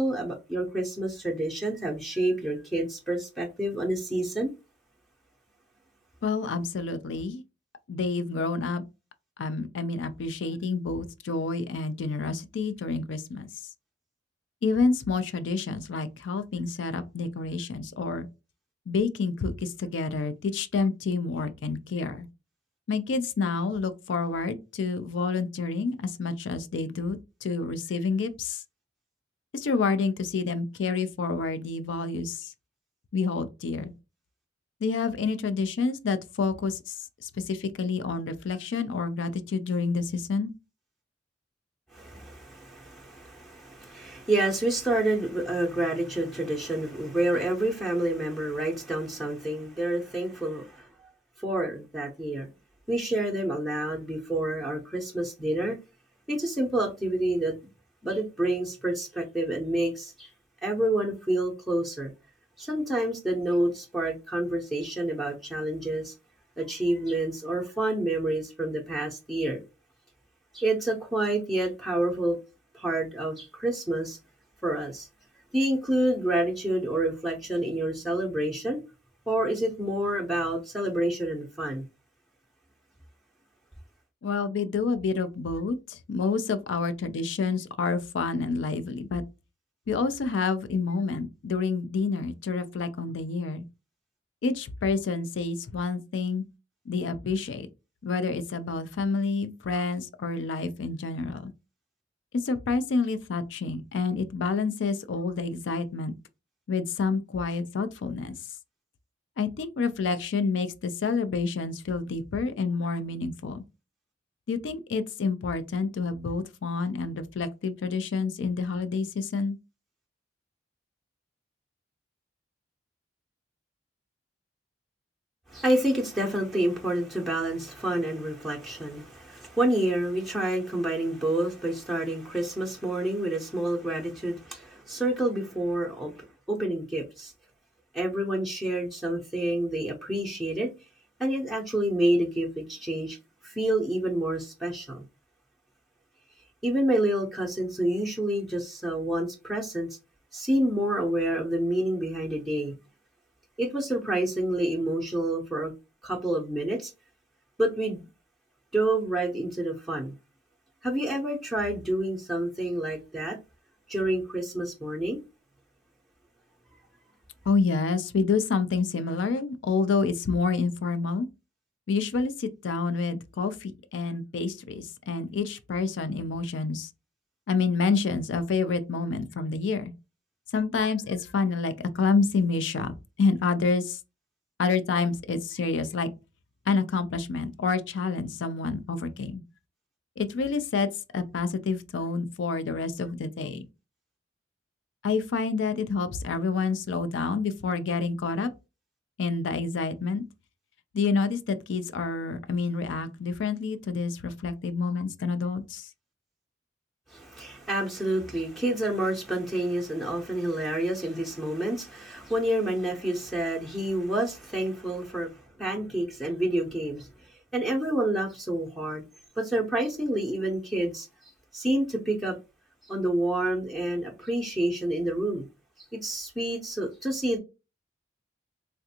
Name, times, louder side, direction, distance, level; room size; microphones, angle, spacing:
voice 1, 0.0-4.5 41.9-50.9 51.4-52.5 52.9-55.8 56.3-57.5 58.0-60.3 60.6-62.1 62.6-66.1 66.6-69.6 70.5-72.4 72.7-74.2 74.6-75.1 75.5-78.8 79.3-81.8 125.5-137.3 137.9-140.7 141.2-143.2 143.4-145.0 146.6-149.9 150.3-152.7 153.6-155.7 156.0-156.9 157.6-158.0 158.7-160.1 160.8-163.4 163.9-165.2 207.1-217.1 217.5-219.0 219.4-222.4 222.8-225.5 225.9-227.4, right 1 dB, ahead, 0.6 m, -28 dB
voice 2, 6.2-7.4 7.9-8.8 9.4-13.5 14.6-18.3 18.9-22.3 22.9-28.6 29.5-32.5 33.1-33.9 34.8-36.9 37.2-40.5 84.2-89.2 89.9-93.6 94.4-96.4 96.9-97.7 98.0-101.5 102.4-106.1 106.7-108.4 109.4-113.6 114.5-119.6 167.5-171.3 171.9-176.9 177.5-179.9 180.5-182.9 183.2-184.0 184.6-186.1 186.7-189.4 190.2-193.7 195.0-198.5 199.2-200.2 200.9-205.9, left 4 dB, 90° left, 0.4 m, -28 dB
3.3 x 2.4 x 2.7 m
head